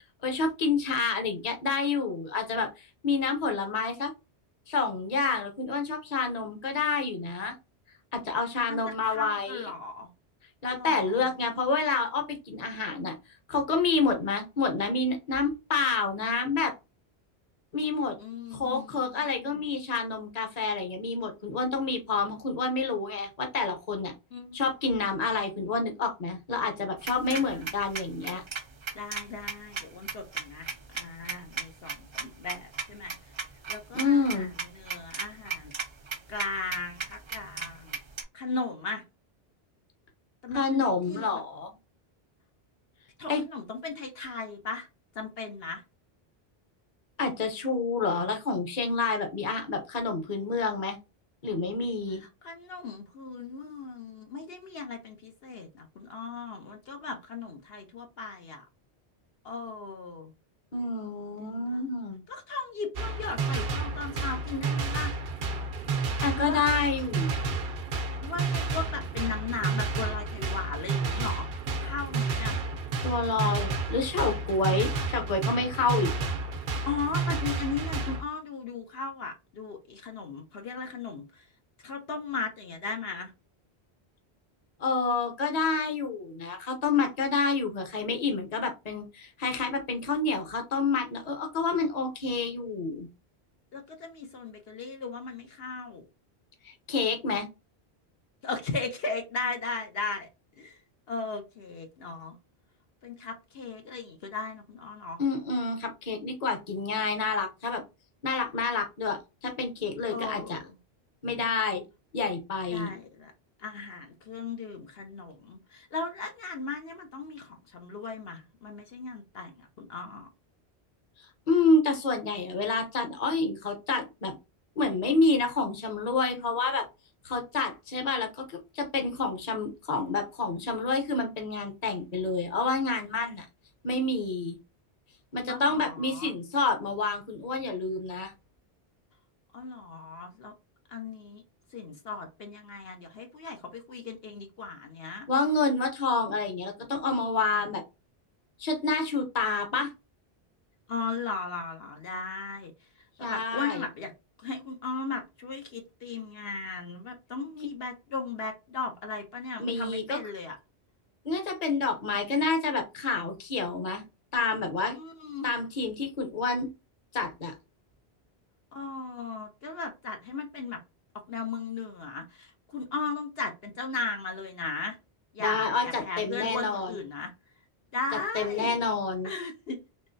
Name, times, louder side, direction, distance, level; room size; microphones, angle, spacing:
voice 1, 0.2-4.1 4.7-7.5 8.1-9.7 10.6-13.1 13.5-16.7 17.7-18.2 18.5-24.1 24.5-28.4 33.9-34.5 40.5-41.7 43.3-43.4 47.2-51.0 51.4-52.2 60.7-62.2 66.2-67.4 73.0-76.1 84.8-93.1 96.6-97.5 105.2-107.8 108.2-110.6 111.2-111.8 112.1-112.9 121.5-124.4 124.8-126.9 127.2-133.5 133.8-134.6 135.3-138.3 145.3-147.8 148.6-149.9 153.2-153.8 159.6-160.2 161.2-164.0 164.3-165.0 165.4-166.7 167.1-167.5 175.4-177.0 178.3-179.3, left 4 dB, 40° left, 0.9 m, -28 dB
voice 2, 8.7-10.1 10.7-11.3 18.2-19.5 24.3-24.6 27.3-27.6 28.9-30.7 30.9-33.2 33.7-35.7 36.3-38.0 38.3-39.0 40.4-41.3 43.2-44.9 45.2-45.8 52.1-58.6 59.4-60.3 61.4-61.9 62.3-65.1 66.3-66.6 68.2-71.5 71.8-72.6 76.9-81.4 81.8-83.3 93.7-96.1 98.4-100.3 100.6-100.8 101.1-102.4 103.0-105.2 110.1-110.7 112.7-113.3 113.6-120.3 135.5-136.3 139.5-140.5 140.9-141.4 141.7-145.3 150.9-152.7 153.2-154.1 154.4-160.6 165.0-165.5 168.7-170.8 171.3-175.0 175.3-177.3 177.9-178.8 179.2-179.8, left 4 dB, 70° left, 0.9 m, -37 dB
sound 1, 27.0-38.2, right 5 dB, 40° right, 0.5 m, -36 dB
sound 2, 63.0-78.2, right 3 dB, 65° right, 0.8 m, -31 dB
3.7 x 3.0 x 2.6 m
omnidirectional pair, 1.1 m